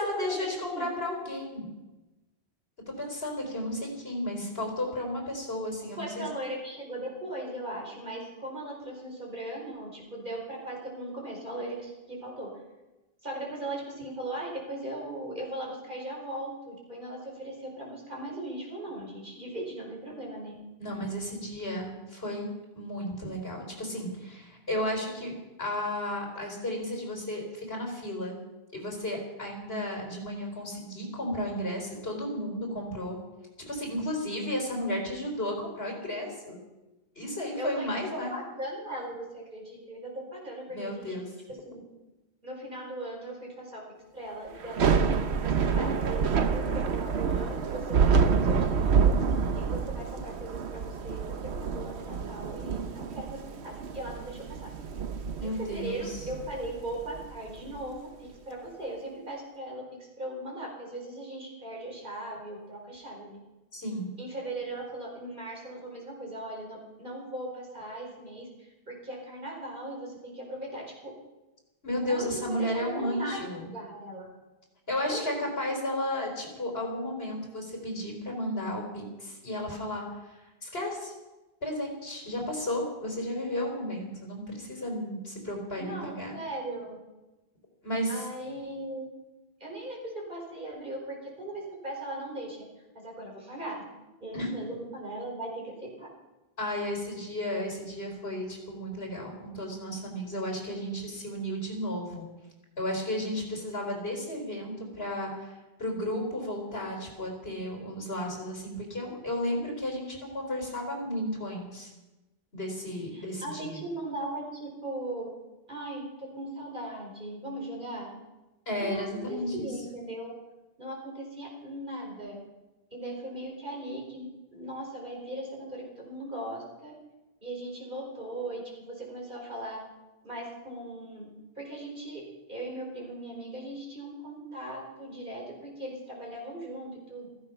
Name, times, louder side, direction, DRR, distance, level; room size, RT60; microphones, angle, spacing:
voice 1, 0.0-1.8 2.9-6.3 20.8-22.5 22.7-25.3 25.6-28.3 28.7-33.2 33.7-36.6 37.2-38.3 40.7-41.3 55.4-56.3 63.7-64.1 71.8-73.7 74.9-81.1 81.6-86.4 87.8-88.3 94.4-94.5 96.6-102.3 102.8-111.9 112.5-113.8 118.7-119.7, left 1 dB, 70° left, 1 dB, 4.3 m, -33 dB
voice 2, 6.0-12.5 13.2-20.6 37.6-41.1 41.6-41.8 42.4-43.8 44.1-54.6 55.4-59.8 60.2-63.4 64.2-71.1 72.1-74.3 74.9-75.7 85.8-87.0 88.1-89.1 89.6-92.6 92.9-93.8 94.2-96.1 113.1-115.3 115.7-118.2 118.8-120.3 120.8-122.4 122.9-126.9 127.4-129.8 130.2-131.3 131.6-132.2 132.5-137.3, right 1 dB, 50° right, -1 dB, 4.7 m, -39 dB
Thunder / Rain, 44.6-57.8, right 6 dB, 85° right, 1.2 m, -28 dB
15.0 x 15.0 x 5.8 m, 1.1 s
omnidirectional pair, 1.1 m